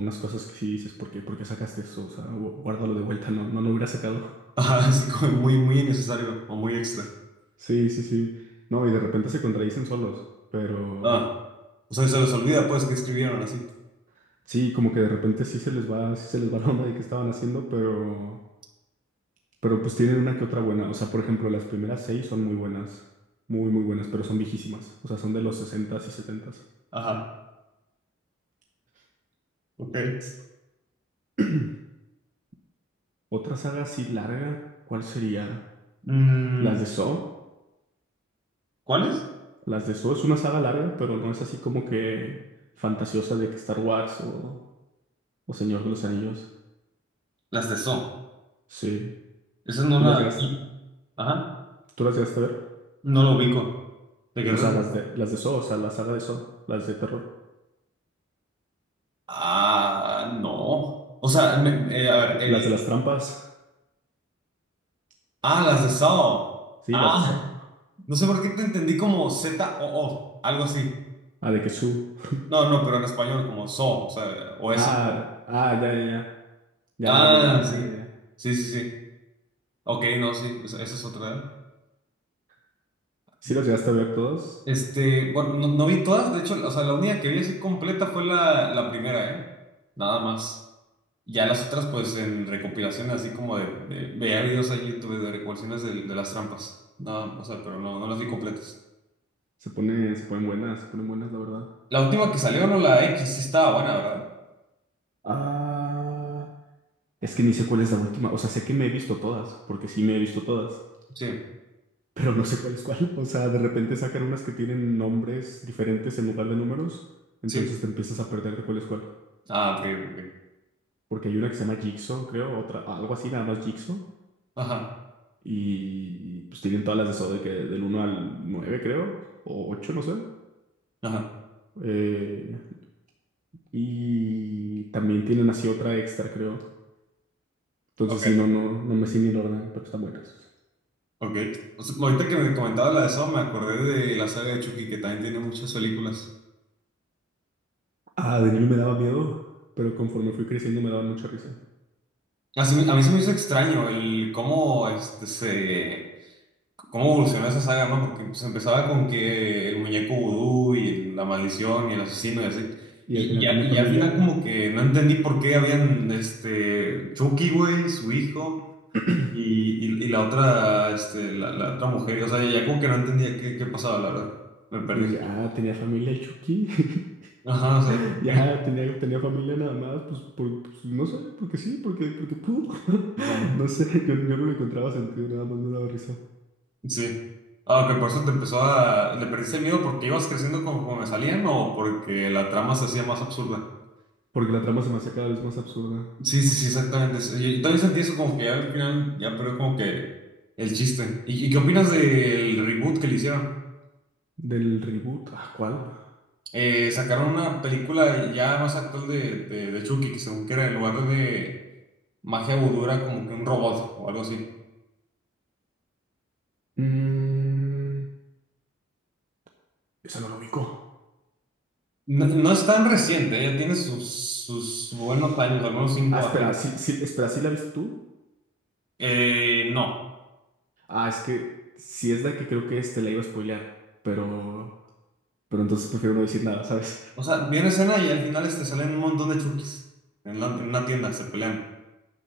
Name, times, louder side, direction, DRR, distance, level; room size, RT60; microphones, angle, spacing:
voice 1, 0.0-4.3 6.9-7.1 7.6-8.4 8.7-10.2 10.5-11.2 14.5-18.4 19.6-23.0 23.5-26.6 30.2-30.3 31.4-31.7 33.3-34.6 34.9-35.6 36.6-37.2 39.7-42.4 42.8-44.6 45.5-46.5 48.7-49.1 50.0-50.3 52.0-52.5 54.5-56.4 56.7-57.2 62.5-63.5 66.8-67.5 71.4-72.4 74.7-76.3 77.0-78.0 83.4-84.6 99.6-101.7 105.2-106.5 107.2-110.8 112.2-117.0 117.4-119.0 121.1-124.0 125.4-129.2 129.5-130.3 131.8-132.6 133.7-136.6 138.0-140.3 148.2-149.4 149.8-151.6 163.1-164.3 168.9-169.3 174.8-177.3 177.9-186.2 194.3-196.1 204.4-206.0 216.8-218.1 220.0-220.7 224.9-225.3 226.1-228.0 230.9-231.5 231.8-233.6 234.0-234.7 235.5-237.1, right 1 dB, 40° right, 1 dB, 0.8 m, -27 dB
voice 2, 4.6-7.1 11.0-11.3 11.9-13.6 26.9-27.2 29.8-30.2 36.0-36.8 38.9-39.2 47.5-48.1 49.7-50.5 51.2-51.4 53.0-53.7 54.4-54.7 59.3-60.9 61.2-62.7 65.4-66.5 66.9-67.4 68.1-71.0 72.5-74.9 77.0-77.9 78.4-79.0 79.9-81.5 83.5-83.6 84.7-89.4 90.0-90.6 91.3-96.7 97.0-98.7 101.9-104.3 111.2-111.4 117.5-117.7 119.5-120.2 124.6-124.9 131.0-131.3 138.2-138.3 141.2-141.5 141.8-146.3 152.6-156.0 156.9-162.9 163.1-168.6 169.3-174.3 174.7-175.1 177.4-178.4 183.3-183.6 186.8-187.2 187.7-193.6 196.2-200.1 200.6-203.5 206.5-211.5 212.2-214.4 222.1-226.5 229.0-230.0 237.2-239.8 240.2-241.6, right 1 dB, 25° right, 0 dB, 1.6 m, -23 dB
10.5 x 7.7 x 5.7 m, 0.99 s
head